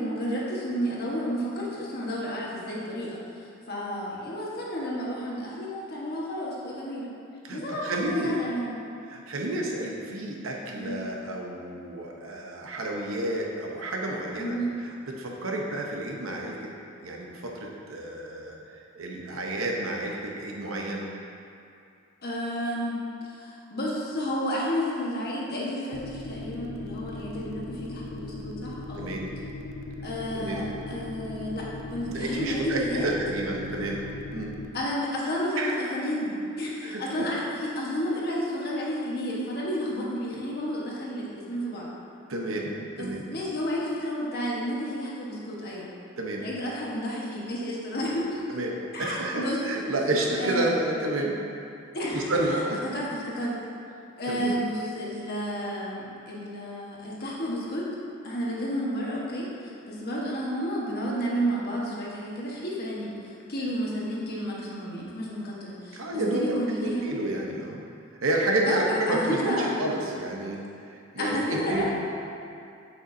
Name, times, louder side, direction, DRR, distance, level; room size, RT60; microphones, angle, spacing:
voice 1, 0.0-7.1 7.5-8.8 10.7-11.0 14.4-14.7 22.2-29.1 30.0-33.1 34.7-41.9 43.0-45.9 46.4-48.4 48.9-49.6 50.4-50.7 51.9-53.6 54.2-57.9 58.2-59.5 59.9-67.0 68.7-69.7 71.2-71.9, equal, 50° left, -5 dB, 1.3 m, -31 dB
voice 2, 7.4-8.4 9.0-14.6 15.2-16.7 17.0-18.6 18.9-21.0 29.0-29.3 30.3-30.7 32.1-34.0 34.3-34.6 35.6-35.8 36.8-37.3 42.3-42.7 43.0-43.2 46.2-46.4 48.5-51.4 52.1-52.8 54.3-54.5 65.9-66.4 66.8-67.8 68.2-70.6 71.1-71.9, right 1 dB, 70° right, -1 dB, 0.9 m, -30 dB
sound 1, 25.9-34.7, left 2 dB, 75° left, 0.5 m, -38 dB
7.8 x 7.1 x 2.7 m, 2.5 s
head